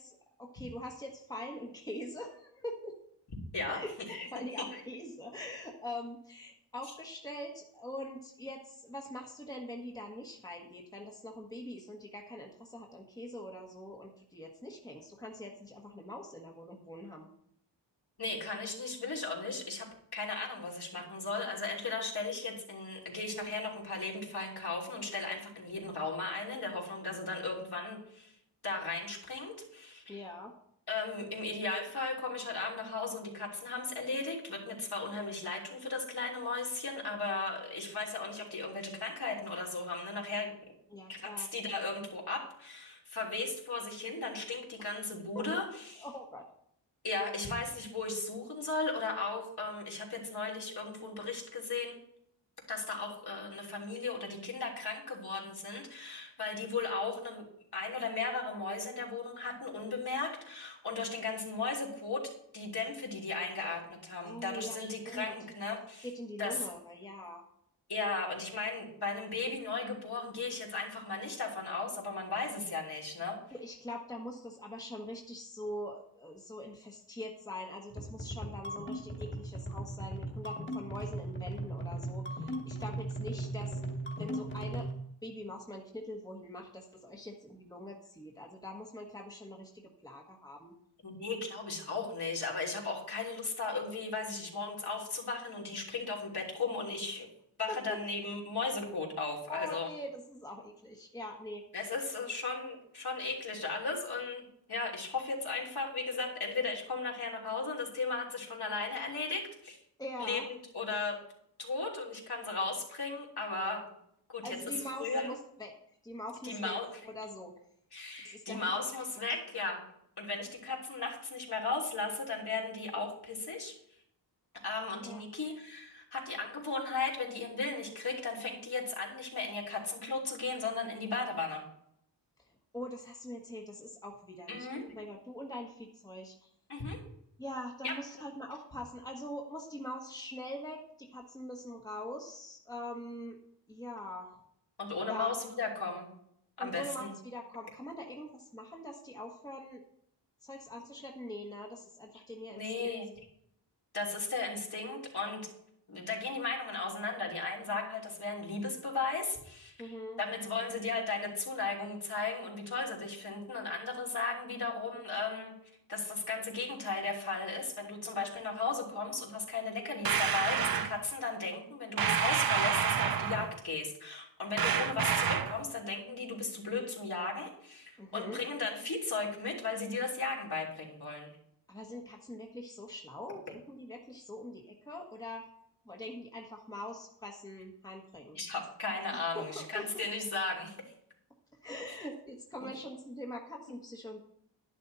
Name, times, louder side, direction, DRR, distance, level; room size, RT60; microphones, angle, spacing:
voice 1, 0.0-3.0 3.7-17.3 30.1-30.5 40.9-41.5 45.3-45.5 46.0-46.5 64.2-65.3 66.0-67.4 73.5-83.8 84.2-84.9 85.2-90.7 97.7-98.0 99.5-101.6 110.0-110.4 114.4-115.7 116.0-116.7 117.0-117.5 118.2-118.8 125.0-125.2 132.7-136.5 137.4-143.4 143.7-144.4 145.1-145.3 146.6-149.8 150.4-152.9 159.8-160.2 178.0-178.4 181.7-185.5 185.8-188.4 189.1-190.0 191.6-194.2, left 1 dB, 10° left, 1 dB, 1.5 m, -43 dB
voice 2, 18.2-19.9 20.1-28.3 28.6-30.2 30.9-40.5 41.1-46.1 47.0-52.0 52.7-57.4 57.7-62.3 62.5-66.1 66.4-66.6 67.9-73.4 91.0-97.3 97.6-99.9 101.7-109.8 110.2-111.2 111.6-113.9 114.3-115.4 116.4-117.0 117.9-119.9 120.2-123.7 124.6-131.6 134.5-134.9 136.7-137.0 137.8-137.9 144.8-146.1 146.6-147.1 152.1-152.2 152.5-153.1 153.9-155.5 155.9-165.5 165.9-181.4 188.3-190.8, left 4 dB, 60° left, -3 dB, 3.3 m, -36 dB
sound 1, 77.9-84.9, right 1 dB, 25° left, 2.3 m, -38 dB
sound 2, 170.0-170.9 172.0-173.6 174.6-175.6, right 8 dB, 50° right, 0.7 m, -29 dB
11.0 x 10.5 x 4.2 m, 0.71 s
wide cardioid pair, 95°, 44 cm